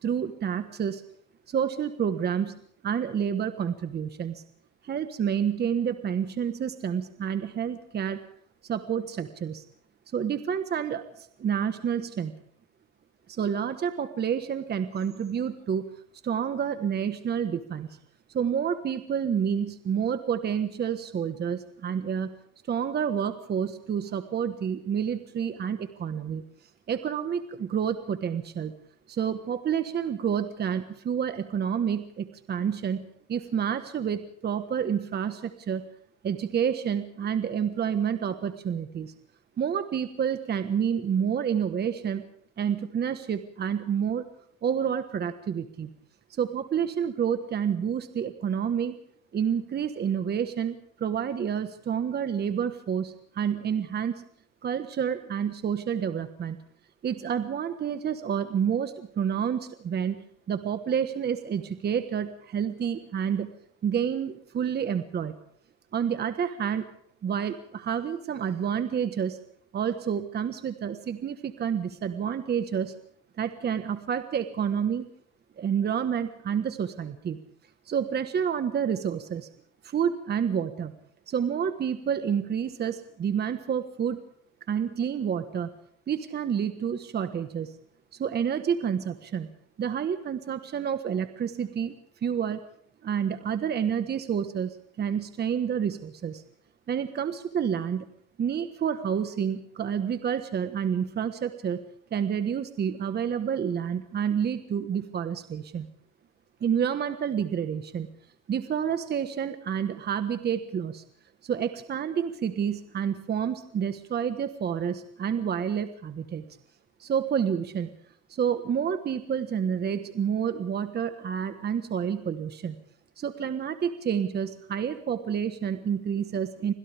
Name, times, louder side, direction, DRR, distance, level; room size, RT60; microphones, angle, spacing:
voice 1, 0.0-1.0 1.5-2.5 2.8-4.4 4.8-8.2 8.7-9.6 10.1-12.3 13.3-15.9 16.2-17.9 18.3-22.3 22.7-26.4 26.9-28.7 29.1-33.0 33.3-35.9 36.2-39.1 39.6-42.2 42.6-44.2 44.6-45.9 46.3-48.9 49.3-54.2 54.6-56.6 57.0-60.2 60.5-63.5 63.8-65.3 65.9-66.9 67.2-69.4 69.7-72.9 73.4-75.1 75.6-77.4 77.9-79.5 79.8-80.9 81.3-84.2 84.7-85.7 86.1-87.7 88.2-89.5 89.8-91.9 92.2-92.6 93.0-96.4 96.9-98.1 98.4-101.8 102.1-105.9 106.6-108.1 108.5-111.0 111.4-116.4 117.0-117.9 118.3-122.7 123.2-126.7, right 8 dB, 35° right, 9 dB, 1.4 m, -29 dB
29.0 x 25.5 x 3.6 m, 0.65 s
cardioid pair, 125°, 30 cm